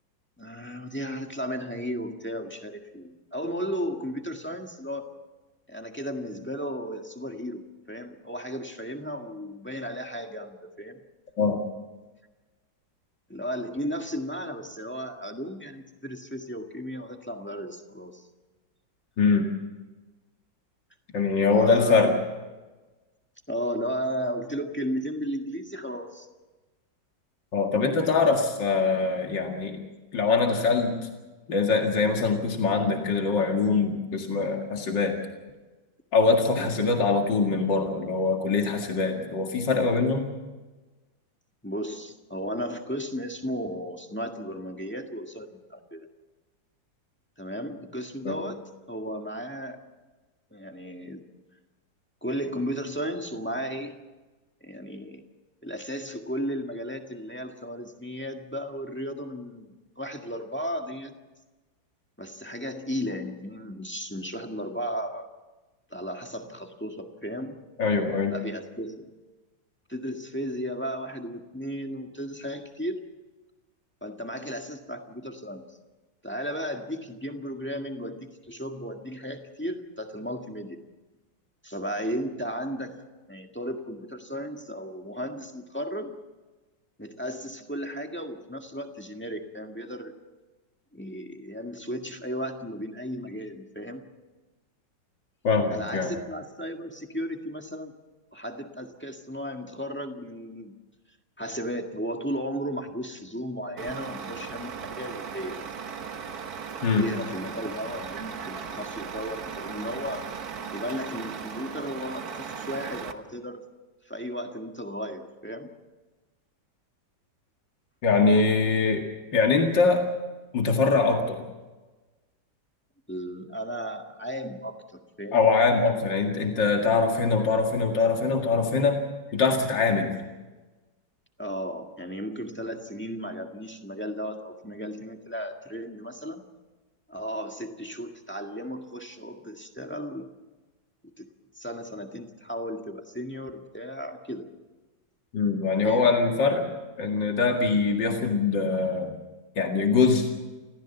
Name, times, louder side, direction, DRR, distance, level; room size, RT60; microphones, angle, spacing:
voice 1, 0.4-5.1 5.7-11.0 13.3-18.3 21.5-22.2 23.5-26.3 36.4-36.9 41.6-46.1 47.4-49.8 50.5-51.3 52.2-54.0 54.6-55.2 55.6-59.7 60.0-61.1 62.2-65.3 65.9-67.5 68.3-69.1 69.9-73.1 74.0-75.6 76.2-80.8 81.6-83.0 83.3-86.1 87.0-90.1 90.9-94.0 95.7-97.9 98.3-100.7 101.4-105.6 106.9-110.3 110.7-113.6 114.0-115.7 123.1-124.8 125.2-125.5 131.4-136.4 137.1-140.3 141.2-141.3 141.5-144.5 145.8-146.1, equal, 5° left, 3 dB, 1.6 m, -35 dB
voice 2, 19.2-19.5 21.1-22.1 27.5-29.8 30.1-31.0 31.5-35.2 36.1-40.3 48.2-48.4 67.8-68.3 95.4-96.1 106.8-107.1 118.0-119.0 119.3-120.0 120.5-121.4 125.3-129.0 129.3-130.2 145.3-146.7 147.0-149.2 149.6-150.3, left 4 dB, 75° left, 2 dB, 2.7 m, -23 dB
Truck, 103.8-113.1, right 6 dB, 55° right, 1.7 m, -37 dB
30.0 x 14.5 x 7.2 m, 1.2 s
omnidirectional pair, 2.0 m